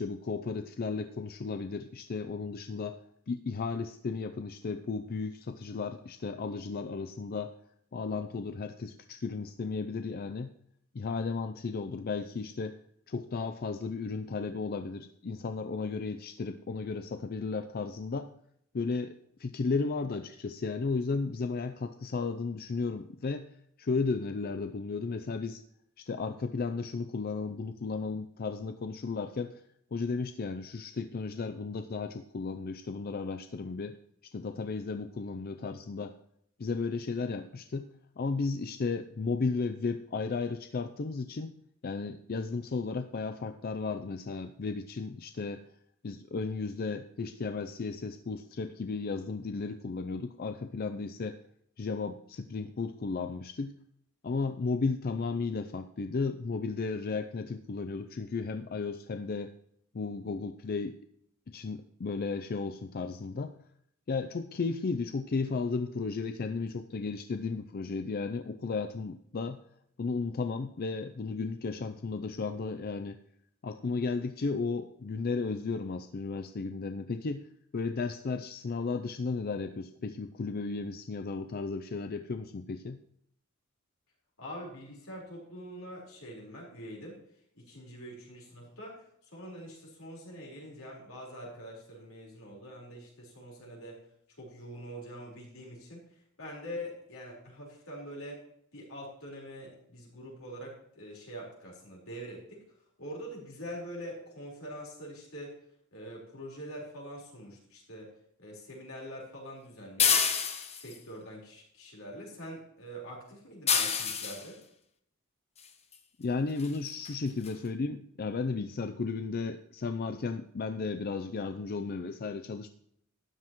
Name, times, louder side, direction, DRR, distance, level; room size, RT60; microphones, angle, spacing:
voice 1, 0.0-3.0 3.3-7.5 7.9-10.5 10.9-12.8 13.1-18.3 18.7-23.5 23.8-25.6 26.0-29.6 29.9-34.0 34.2-36.2 36.6-37.9 38.2-41.6 41.8-45.6 46.0-51.4 51.8-53.7 54.2-59.5 59.9-61.0 61.5-63.5 64.1-69.6 70.0-73.2 73.6-77.5 77.7-83.0 116.2-122.7, left 4 dB, 45° left, 9 dB, 0.5 m, -34 dB
voice 2, 84.4-87.2 87.5-94.0 94.4-98.4 98.7-102.6 103.0-105.5 105.9-108.1 108.4-110.3 110.7-114.6, equal, 85° left, -2 dB, 4.3 m, -44 dB
sound 1, 110.0-111.0 113.7-114.4 115.9-116.0 116.6-116.8 117.1-117.2 117.5-117.6, left 6 dB, 30° left, 0.9 m, -27 dB
12.5 x 9.8 x 3.0 m, 0.70 s
head